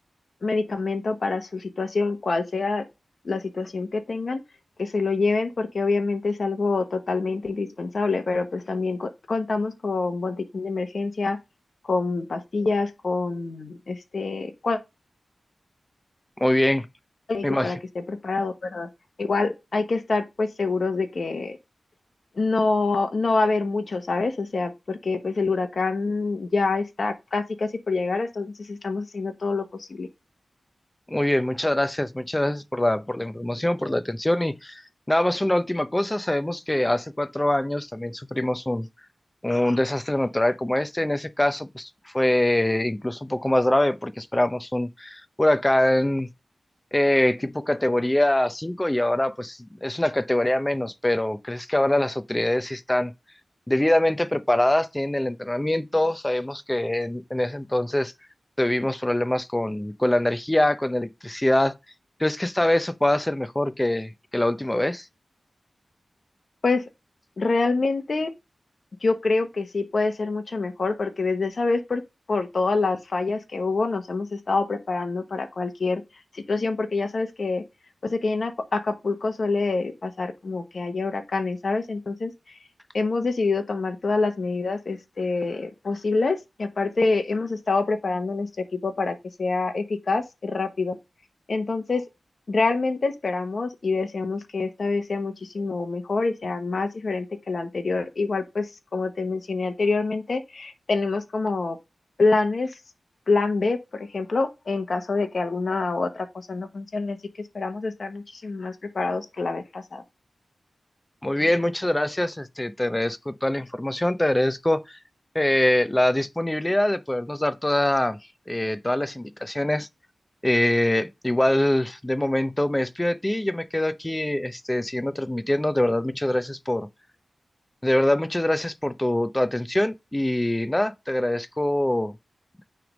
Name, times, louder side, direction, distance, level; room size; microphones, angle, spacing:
voice 1, 0.4-2.8 3.2-4.4 4.8-11.4 11.8-14.8 17.3-18.9 19.2-21.6 22.3-30.1 66.6-66.8 67.4-68.3 69.0-72.0 72.3-76.0 76.3-77.6 78.0-82.5 82.9-91.0 91.5-92.0 92.5-101.8 102.2-102.8 103.3-107.2 107.5-110.0, left 3 dB, 65° left, 1.1 m, -26 dB
voice 2, 16.4-16.9 17.4-17.7 31.1-34.8 35.1-38.9 39.4-46.3 46.9-53.1 53.7-58.1 58.6-61.7 62.2-65.1 111.2-115.0 115.3-118.2 118.5-119.9 120.4-126.9 127.8-132.1, left 1 dB, 20° left, 0.8 m, -24 dB
9.2 x 3.5 x 5.2 m
cardioid pair, 45°, 0 cm